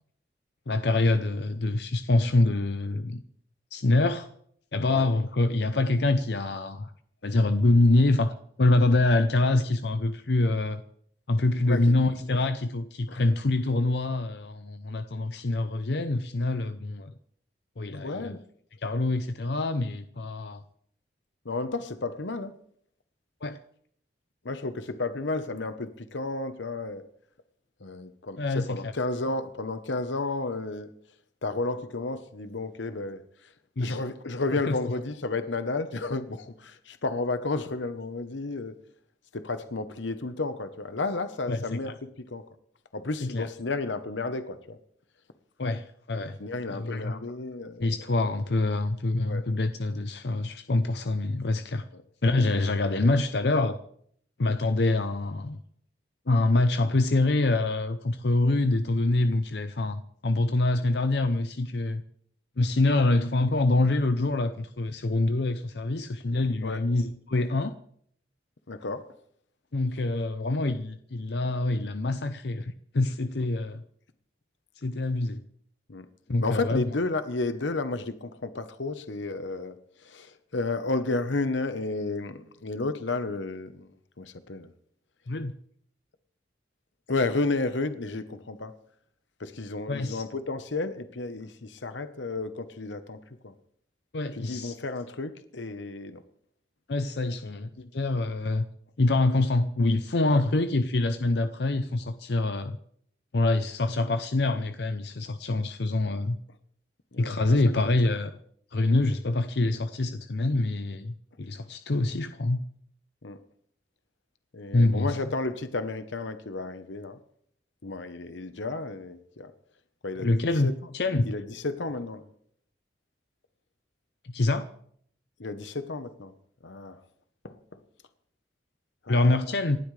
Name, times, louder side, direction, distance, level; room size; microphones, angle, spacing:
voice 1, 0.7-3.2 3.7-4.3 4.7-6.9 7.2-10.8 11.3-17.1 17.8-18.3 18.8-20.6 23.4-23.6 28.4-28.9 33.8-34.0 34.5-34.7 41.5-41.6 43.2-43.5 45.6-46.4 46.7-47.2 47.8-51.8 52.2-53.8 54.4-55.6 56.3-62.0 62.6-67.7 69.7-73.8 74.8-75.4 76.3-76.8 85.3-85.5 89.9-90.2 94.1-94.7 96.9-98.6 99.0-102.8 103.3-106.4 107.2-108.3 108.7-112.7 114.7-115.2 120.2-121.3 124.3-124.7 129.1-129.8, left 2 dB, 65° left, 0.7 m, -25 dB
voice 2, 11.6-12.0 13.1-13.2 17.9-18.4 21.4-22.5 24.4-27.1 27.8-30.9 31.4-33.5 33.8-38.8 39.3-42.4 42.9-44.8 46.4-48.3 49.2-49.5 51.9-52.0 66.6-66.8 68.7-69.1 75.9-76.1 76.4-84.7 87.1-88.7 89.4-93.5 94.3-96.2 100.3-100.4 107.1-107.6 108.2-108.3 113.2-113.4 114.5-117.2 117.8-119.5 120.0-120.7 121.2-122.2 125.4-126.3 126.6-127.0 127.4-127.8 129.0-129.5, left 3 dB, 85° left, 1.0 m, -32 dB
28.0 x 12.0 x 3.3 m
head